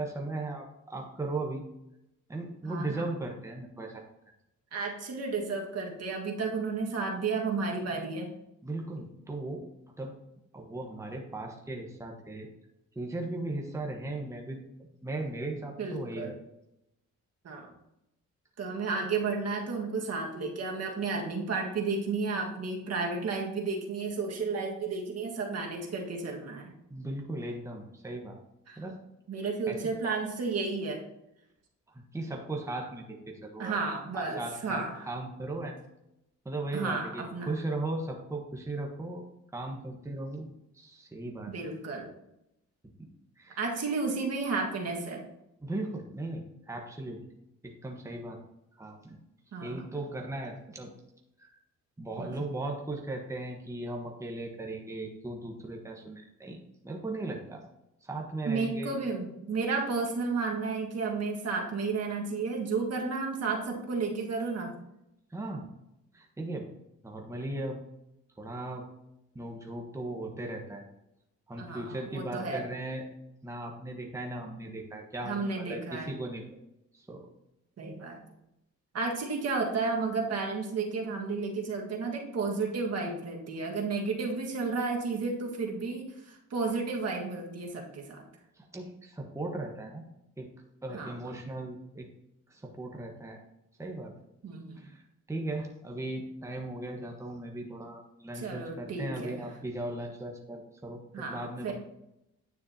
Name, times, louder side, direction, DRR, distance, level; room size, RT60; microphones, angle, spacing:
voice 1, 0.0-1.6 2.3-4.0 8.6-9.6 10.0-10.1 10.5-12.5 12.9-14.6 15.0-16.3 26.9-28.4 28.8-29.0 29.7-29.9 31.9-33.8 34.1-35.8 36.4-39.2 39.5-40.5 40.7-41.7 43.4-43.6 45.6-47.2 47.6-48.4 48.8-49.2 49.6-50.9 51.4-51.5 52.0-56.6 56.8-57.6 58.0-58.9 65.3-65.7 66.1-66.7 67.0-67.8 68.4-68.8 69.3-70.8 71.5-73.1 73.4-76.4 76.9-77.3 88.6-90.0 90.4-90.5 90.8-92.1 92.5-93.4 93.8-94.1 94.8-95.0 95.3-101.7, right 2 dB, 10° right, 1 dB, 1.3 m, -37 dB
voice 2, 2.6-3.0 4.7-8.3 15.8-16.3 17.4-17.7 18.6-26.7 28.7-28.8 29.3-31.0 33.6-35.1 36.7-37.6 41.5-42.1 43.6-45.2 49.5-49.9 52.2-52.4 58.5-64.8 71.6-72.6 75.2-76.1 77.8-78.2 78.9-88.2 90.9-91.3 94.4-94.9 98.3-99.4 101.1-101.7, right 4 dB, 55° right, 0 dB, 1.7 m, -32 dB
9.7 x 6.5 x 2.8 m, 0.86 s
cardioid pair, 90°, 30 cm